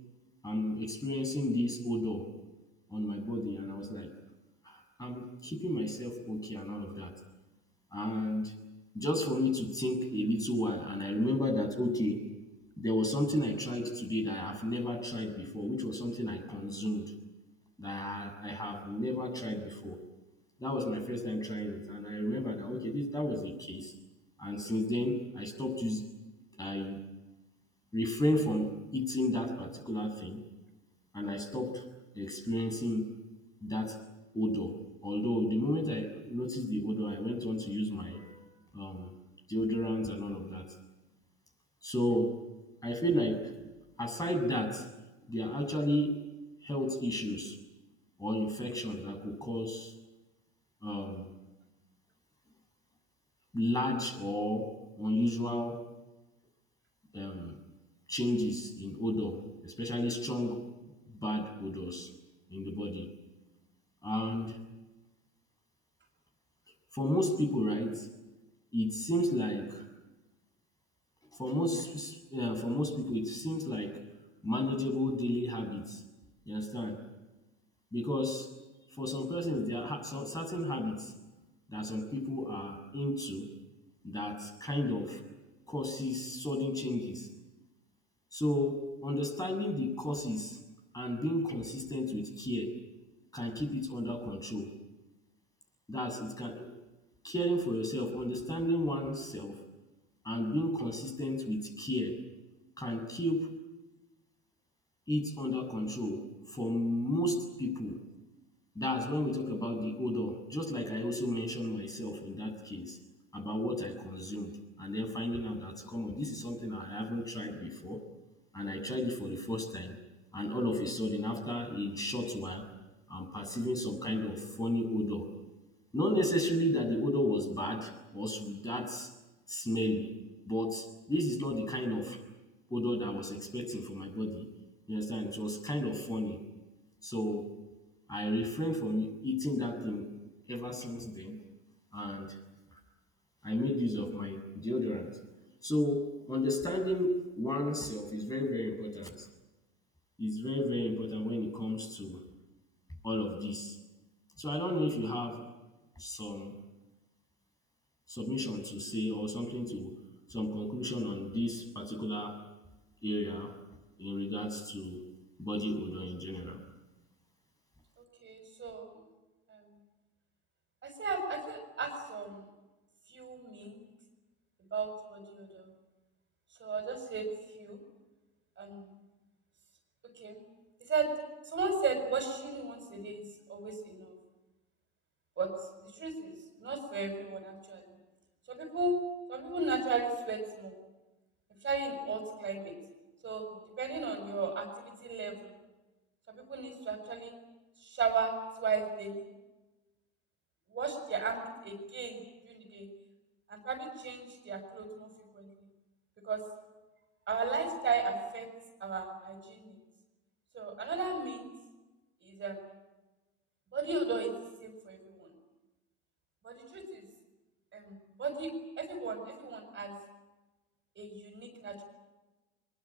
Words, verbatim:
I'm experiencing this odor on my body, and I was like, I'm keeping myself okay and all of that. And just for me to think a little while, and I remember that okay, there was something I tried today that I have never tried before, which was something I consumed that I have never tried before. That was my first time trying it, and I remember that okay, this that was the case. And since then, I stopped using. I refrained from eating that particular thing, and I stopped experiencing that odor. Although the moment I noticed the odor, I went on to use my um, deodorant and all of that. So I feel like aside that, there are actually health issues or infections that could cause um, large or unusual um, changes in odor, especially strong bad odors in the body. And for most people, right, it seems like for most uh, for most people it seems like manageable daily habits. You understand? Because for some persons there are some certain habits that some people are into that kind of causes sudden changes. So understanding the causes and being consistent with care can keep it under control. That's it can caring for yourself, understanding oneself and being consistent with care can keep it under control for most people. That's when we talk about the odor. Just like I also mentioned myself in that case about what I consumed and then finding out that come on, this is something I haven't tried before and I tried it for the first time and all of a sudden after a short while I'm perceiving some kind of funny odor. Not necessarily that the odor was bad or s- that smelly, but this is not the kind of odor that I was expecting for my body. You understand? It was kind of funny. So I refrained from eating that thing ever since then, and I made use of my deodorant. So understanding oneself is very, very important. It's very, very important when it comes to all of this. So I don't know if you have some submission to say or something to some conclusion on this particular area in regards to body odor in general. Okay, so um, I say I've actually add some few myths about body odor. So I'll just say few. Um, okay. He said someone said washing once a day is always enough, but the truth is not for everyone actually. Some people, some people naturally sweat more, especially in hot climate. So depending on your activity level, some people need to actually shower twice daily, wash their armpit again during the day, and probably change their clothes more frequently because our lifestyle affects our hygiene needs. So another myth is um body odor is the same for everyone. But the truth is, um body everyone everyone has a unique natural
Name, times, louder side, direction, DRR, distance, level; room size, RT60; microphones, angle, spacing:
voice 1, 0.4-2.3 2.9-4.1 4.6-7.1 7.9-8.5 8.9-12.2 12.8-17.1 17.8-20.0 20.6-23.9 24.4-26.1 26.6-27.0 27.9-30.4 31.1-31.8 32.1-33.1 33.6-34.0 34.3-38.4 38.7-39.1 39.5-40.7 41.8-42.3 42.8-43.5 44.0-44.9 45.3-46.2 46.6-47.6 48.2-49.9 50.8-51.3 53.5-54.7 55.0-55.8 57.1-57.6 58.1-60.6 61.1-62.1 62.5-63.1 64.0-64.6 66.9-68.1 68.7-69.8 71.3-74.0 74.4-76.0 76.5-77.0 77.9-78.5 78.9-81.1 81.7-83.5 84.0-85.2 85.7-87.3 88.3-90.6 90.9-92.7 93.3-94.7 95.9-96.7 97.2-99.6 100.2-102.2 102.8-103.5 105.1-108.0 108.8-113.0 113.3-118.0 118.5-120.0 120.3-122.7 123.1-125.3 125.9-129.1 129.5-130.1 130.5-132.2 132.7-134.5 134.9-136.4 137.0-137.5 138.1-140.1 140.5-141.4 141.9-142.4 143.4-145.2 145.6-149.3 150.2-152.2 153.0-153.8 154.4-155.4 156.0-156.5 158.1-159.9 160.3-162.4 163.0-163.5 164.0-165.0 165.4-166.6, left 1 dB, 10° left, 4 dB, 7.3 m, -33 dB
voice 2, 168.2-168.9 169.5-169.7 170.8-172.4 173.1-173.8 174.7-175.7 176.6-177.3 177.5-177.8 178.6-178.9 180.2-180.4 180.9-181.1 181.5-183.2 183.5-184.1 185.4-185.5 185.8-187.9 188.5-189.0 189.3-190.8 191.6-192.7 193.2-194.7 195.0-195.5 196.3-197.3 197.8-199.2 200.7-202.9 203.5-205.1 205.3-205.5 206.2-206.4 207.3-208.5 208.8-209.8 210.5-211.5 212.2-212.6 213.7-214.3 214.6-215.3 216.4-217.0 217.7-217.9 218.2-218.5 218.8-219.9 221.0-221.8, right 4 dB, 35° right, 6 dB, 6.7 m, -35 dB
24.0 x 23.0 x 9.1 m, 1.1 s
hypercardioid pair, 75°, 35 cm